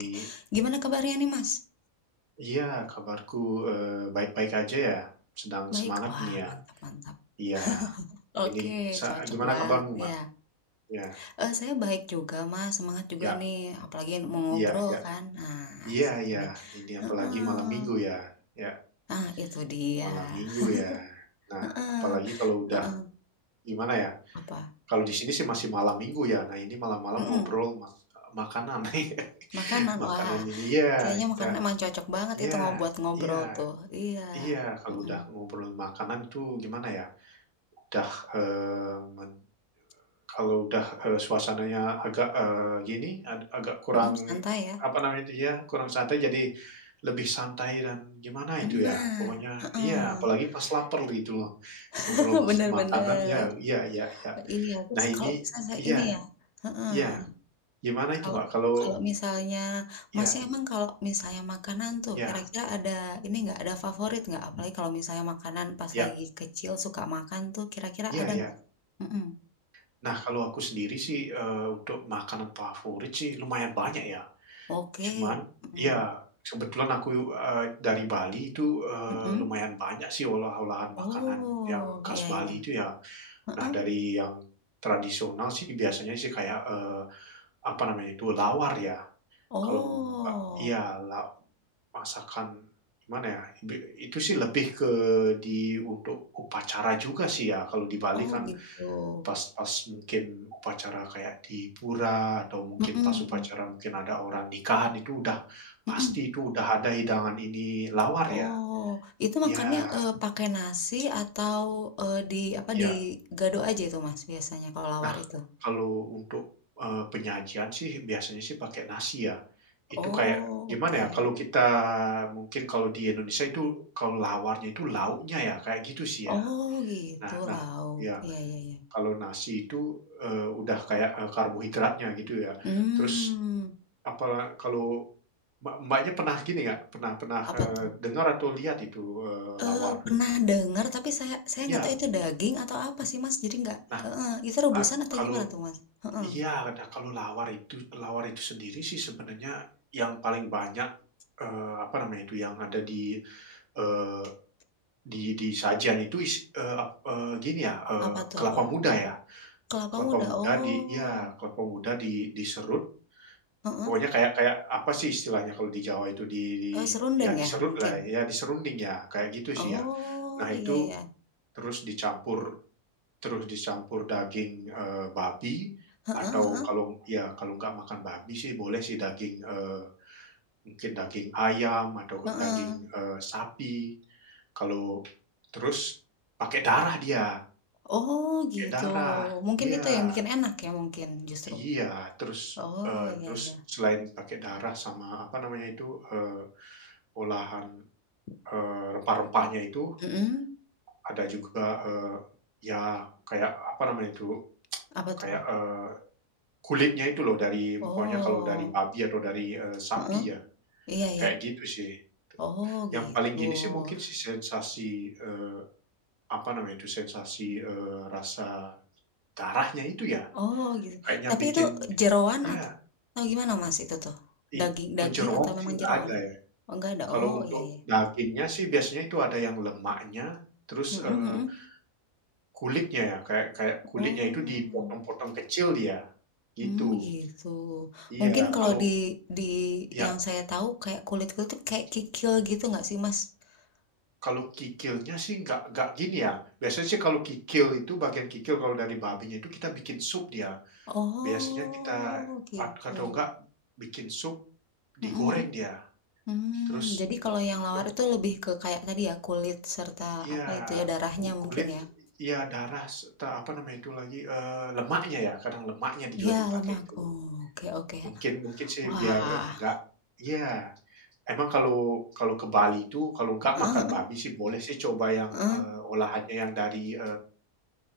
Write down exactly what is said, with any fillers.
Gimana kabarnya nih, Mas? Iya, kabarku, eee, baik-baik aja ya, sedang Baik, semangat nih wah ya. mantap mantap. Iya, ini Oke, sa cocok gimana banget, kabarmu, Mbak? iya. Iya. Eee, saya baik juga, Mas, semangat juga Ya. nih, apalagi mau Iya ngobrol iya. kan. Nah, Iya asik iya, nih. ini apalagi malam Heeh. Minggu ya, ya. Ah, itu dia. Malam Minggu ya. Nah, Heeh, apalagi kalau udah heeh. gimana ya, Apa? kalau di sini sih masih malam Minggu ya, nah ini malam-malam Mhm. ngobrol mak makanan Makanan, wah, makanan ini iya, kayaknya kita makanan emang cocok banget itu ngo iya buat iya ngobrol tuh. Iya, iya, kalau udah mhm. ngobrol makanan tuh gimana ya, udah, eee, men kalau udah, eee, suasananya agak, eee, gini, ad agak kurang, Mhm, santai ya. apa namanya itu ya, kurang santai jadi lebih santai dan gimana itu ya, Nah, pokoknya iya, heeh. apalagi pas laper gitu loh, ngobrol s Bener makanan ya bener. iya iya iya. E iya, Nah terus ini kalau misalnya iya, ini ya heeh. iya, gimana itu, Kalau Mbak, kalau kalau misalnya Masnya iya. emang kalau misalnya makanan tuh Iya. kira-kira ada ini nggak, ada favorit nggak? Apalagi kalau misalnya makanan pas Iya. lagi kecil suka makan tuh kira-kira Iya ada nggak? iya. Mhm. Nah, kalau aku sendiri sih, eee, untuk makanan favorit sih lumayan banyak ya. Oke, Cuman mhm. ya kebetulan aku, eee, dari Bali itu, eee, Mhm. lumayan banyak sih olah-olahan makanan yang Oh, iya khas iya. Bali itu ya. Nah, Heeh. dari yang tradisional sih biasanya sih kayak, eee, apa namanya itu, lawar ya. Kalau, Mbak Oh. iya, la masakan gimana ya, be itu sih lebih ke di untuk upacara juga sih ya, kalau di Bali Oh, kan gitu. pas pas mungkin upacara kayak di pura atau mungkin pas Mhm. upacara mungkin ada orang nikahan itu udah Mhm. pasti itu udah ada hidangan ini lawar ya. Oh, itu makannya, Iya. eee, pakai nasi atau, eee, di apa, Iya. digado aja itu, Mas, biasanya kalau lawar Nah, itu? kalau untuk, eee, penyajian sih biasanya sih pakai nasi ya. Itu kayak Oh, gimana ya, oke. kalau kita mungkin kalau di Indonesia itu kalau lawarnya itu lauknya ya, kayak gitu sih ya. Oh, gitu, Nah nah lauk, iya, iya iya iya. kalau nasi itu, eee, udah kayak, eee, karbohidratnya gitu ya. Terus Mmm. apa kalau Mbak Mbaknya pernah gini nggak, pernah pernah, Apa eee, tuh? dengar atau lihat itu, eee, Eee, lawar? pernah denger tapi saya saya nggak tahu Iya. itu daging atau apa sih, Mas, jadi nggak Nah, heeh, itu a rebusan atau gimana kalau tuh, Mas? Heeh. iya, nah kalau lawar itu lawar itu sendiri sih sebenarnya yang paling banyak, eee, apa namanya itu, yang ada di, eee, di di sajian itu is eee, ap eee, gini ya, eee, Apa tuh kelapa apa? muda ya. Kelapa Kelapa muda? muda di Oh. iya, kelapa muda di diserut, Heeh. pokoknya kayak kayak apa sih istilahnya kalau di Jawa itu, di di Eee, ya serundeng ya, diserutlah, mungkin? ya diserunding ya, kayak gitu sih ya. Oh, Nah iya itu iya. terus dicampur terus dicampur daging, eee, babi Heeh atau heeh. kalau ya kalau nggak makan babi sih boleh sih daging, eee, mungkin daging ayam atau Heeh. daging, eee, sapi. Kalau terus pakai darah dia. Oh, Pakai gitu. darah, Mungkin itu yang iya. bikin enak ya mungkin justru? Iya, terus, Oh, eee, iya terus iya. selain pakai darah sama apa namanya itu, eee, olahan, eee, rempah-rempahnya itu, Mhm. ada juga, eee, ya kayak apa namanya itu, Apa kayak, tuh? eee, kulitnya itu loh dari pokoknya kalau dari Oh. babi atau dari, eee, sapi Heeh, ya, iya kayak iya. gitu sih. Oh, Yang paling gitu. gini sih mungkin sih sensasi, eee, apa namanya itu, sensasi, eee, rasa darahnya itu ya, Oh, gitu. kayaknya Tapi itu bikin jeroan iya. atau gimana, Mas, itu tuh? I Daging eee, daging atau jeroan sih memang nggak jeroan? ada ya. Oh, nggak ada? Kalau Oh, iya untuk iya. dagingnya sih biasanya itu ada yang lemaknya, terus, Mhm eee, mhm. kulitnya ya, kayak kayak kulitnya itu Oh. dipotong-potong kecil dia, Mmm, gitu. gitu. Mungkin Iya, kalau di kalau di yang iya. saya tahu kayak kulit-kulit tuh kayak kikil gitu nggak sih, Mas? Kalau kikilnya sih nggak nggak gini ya, biasanya sih kalau kikil itu bagian kikil kalau dari babinya itu kita bikin sup dia. Biasanya kita Oh, at atau gitu. enggak bikin sup, digoreng Mhm. dia. Mmm, Terus jadi kalau yang lawar itu lebih ke kayak tadi ya, kulit serta Iya, apa itu ya, ku darahnya mungkin kulit ya? iya darah serta apa namanya itu lagi, eee, lemaknya ya, kadang lemaknya juga Iya, dipakai lemak. itu. Oke oke. Mungkin mungkin sih biar Wah. nggak iya, emang kalau kalau ke Bali itu kalau nggak Heeh makan heeh. babi sih boleh sih coba yang, Heeh. eee, olahannya yang dari, eee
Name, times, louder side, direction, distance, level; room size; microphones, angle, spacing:
voice 1, 0.0-1.6 5.7-7.1 7.5-8.0 8.3-10.3 11.1-15.9 16.3-17.9 19.1-21.0 21.6-23.1 24.5-24.7 27.2-27.6 29.5-30.7 31.0-34.6 34.9-35.2 43.9-44.8 48.6-50.3 51.9-53.5 54.5-56.2 56.6-57.3 58.2-58.4 58.8-66.3 66.6-68.5 69.0-69.3 74.7-75.4 75.7-76.0 79.2-79.5 81.0-82.6 83.5-83.8 89.5-90.7 98.1-99.2 102.8-103.4 105.9-106.2 108.3-115.4 120.0-121.2 126.3-128.8 132.6-133.7 137.4-137.9 139.6-145.8 146.0-146.4 158.0-158.6 159.7-161.3 163.6-163.9 166.7-168.0 169.6-171.1 176.1-176.7 182.2-182.8 187.9-191.6 192.6-193.6 200.0-200.5 205.0-205.4 207.8-208.7 210.0-210.3 210.9-211.3 212.4-214.0 220.3-222.7 223.2-224.2 224.5-226.1 226.7-227.8 230.9-231.5 234.0-234.9 236.6-243.3 250.9-253.2 255.0-255.5 256.3-261.9 266.2-268.1 268.8-269.7 273.6-274.0 275.3-275.6, left 6 dB, 60° left, 0.9 m, -31 dB
voice 2, 2.4-5.1 5.4-6.6 7.4-7.9 8.4-10.1 10.9-11.2 13.2-13.4 14.5-15.0 15.8-18.8 20.0-21.1 21.5-21.8 22.0-22.9 23.6-24.4 24.9-27.9 28.3-29.3 29.5-31.5 32.4-32.8 33.2-33.6 34.3-37.4 37.9-39.4 40.3-44.4 44.8-55.4 55.8-56.1 56.9-57.2 57.8-58.9 60.1-60.3 62.1-62.4 65.9-66.1 68.1-68.5 70.0-74.7 75.0-75.4 75.8-81.4 81.7-84.4 84.8-89.1 89.6-90.0 90.6-91.3 91.9-92.6 93.1-98.8 99.2-103.2 103.6-108.6 109.4-110.0 112.7-112.9 115.0-115.2 115.6-116.4 116.8-119.4 120.0-120.4 120.7-126.5 127.2-127.6 128.0-128.2 128.9-133.3 134.0-135.0 135.6-139.9 141.7-141.9 143.9-144.0 144.7-144.9 145.1-145.4 146.2-149.6 149.9-150.9 151.4-154.3 155.1-159.5 159.9-162.8 163.2-163.4 163.9-166.9 167.2-170.9 171.6-172.5 173.2-175.7 176.1-180.3 180.8-183.9 184.2-185.1 185.5-185.9 186.5-187.4 188.6-189.3 189.6-190.2 191.4-192.6 192.8-197.8 198.5-200.0 201.0-202.2 202.6-204.4 205.2-206.0 206.6-210.4 211.2-212.0 212.7-215.6 216.3-218.7 219.4-220.3 221.1-221.8 222.4-222.7 224.5-224.6 225.0-226.3 227.1-230.4 230.7-231.4 232.5-236.1 236.6-237.1 238.1-238.8 239.9-240.1 244.2-250.9 251.2-252.2 252.6-253.3 253.8-254.3 255.0-255.8 256.7-257.0 257.7-257.9 260.0-260.9 261.2-261.6 262.2-266.3 266.9-267.1 268.0-269.7 270.2-277.2, right 2 dB, 75° right, 2.2 m, -31 dB
10.0 x 3.9 x 4.3 m
omnidirectional pair, 1.5 m